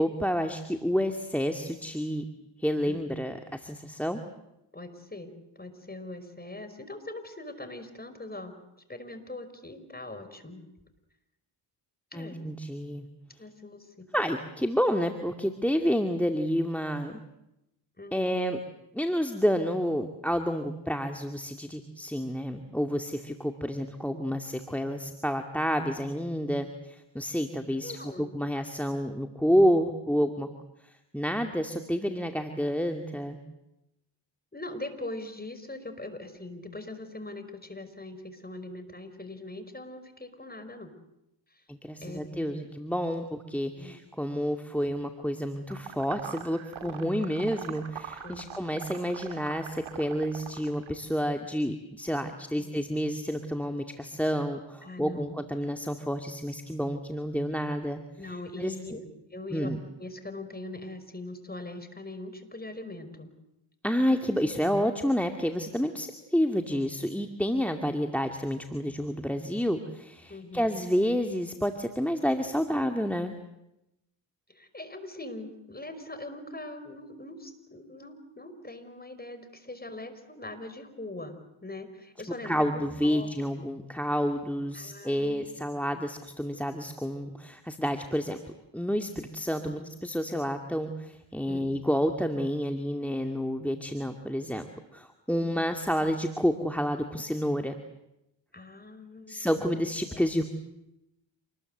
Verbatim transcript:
Opa, eu acho que o excesso te relembra a sensação? Pode ser, pode ser o excesso. Então você não precisa também de tantas, ó, experimentou aqui, tá ótimo. Ah, É, entendi. assim você Ai, que bom, né, porque teve ainda ali uma Uhum. eh, menos dano ao longo prazo, você diria assim, né? Ou você ficou, por exemplo, com algumas sequelas palatáveis ainda? Não sei, talvez ficou com Não, alguma reação no corpo, alguma co nada? Só teve ali na garganta? não, depois disso que eu eu assim, depois dessa semana que eu tive essa infecção alimentar, infelizmente, eu não fiquei com nada não. Ai, graças a Deus, É, que bom, porque como foi uma coisa muito forte, você falou que ficou ruim mesmo, a gente começa a imaginar sequelas de uma pessoa de, sei lá, de três em três meses tendo que tomar uma medicação, ah, ou alguma não. contaminação forte, assim, mas que bom que não deu nada. Não, Mas assim e eu e eu hum. reconheço que eu não tenho, né, assim, não sou alérgica a nenhum tipo de alimento. Ai, que bom, isso é ótimo, né, porque aí você também não se priva disso. E tem a variedade também de comida de rua do Brasil, que Uhum. às vezes pode ser até mais leve e saudável, né. É, assim, leve sa eu nunca não s não não tenho uma ideia do que seja leve e saudável de rua, né. Eu Tipo só lembro que a caldo verde em avó algum caldos, eh, ah, saladas customizadas com a cidade, por exemplo, no Espírito Santo muitas pessoas relatam, eh, hum, igual também ali, né, no Vietnã, por exemplo, uma salada de coco ralado com cenoura. ah, São comidas típicas de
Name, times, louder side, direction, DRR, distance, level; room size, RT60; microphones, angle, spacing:
voice 1, 0.0-2.3 2.6-4.2 12.1-13.1 14.1-17.2 18.1-18.6 18.9-30.5 30.8-33.4 41.7-58.0 58.6-58.7 59.5-59.8 63.8-73.3 82.4-88.4 88.7-94.7 94.9-97.7 99.3-100.4, equal, 5° left, 5 dB, 2.3 m, -29 dB
voice 2, 4.7-8.6 8.9-10.6 12.1-12.4 13.4-14.0 18.0-18.4 27.8-28.3 34.5-40.9 41.5-41.6 42.0-42.6 43.8-43.9 46.8-47.2 48.2-48.5 52.5-52.7 54.8-55.3 58.2-59.0 59.3-59.7 60.0-63.3 70.3-70.7 74.5-83.3 84.7-85.4 89.7-89.8 91.5-91.7 95.4-95.7 98.5-99.8 100.1-100.3, left 2 dB, 20° left, 10 dB, 5.3 m, -42 dB
sound 1, 45.7-50.9, right 9 dB, 80° right, 2.2 m, -42 dB
28.0 x 21.0 x 8.1 m, 0.87 s
supercardioid pair, 50°, 47 cm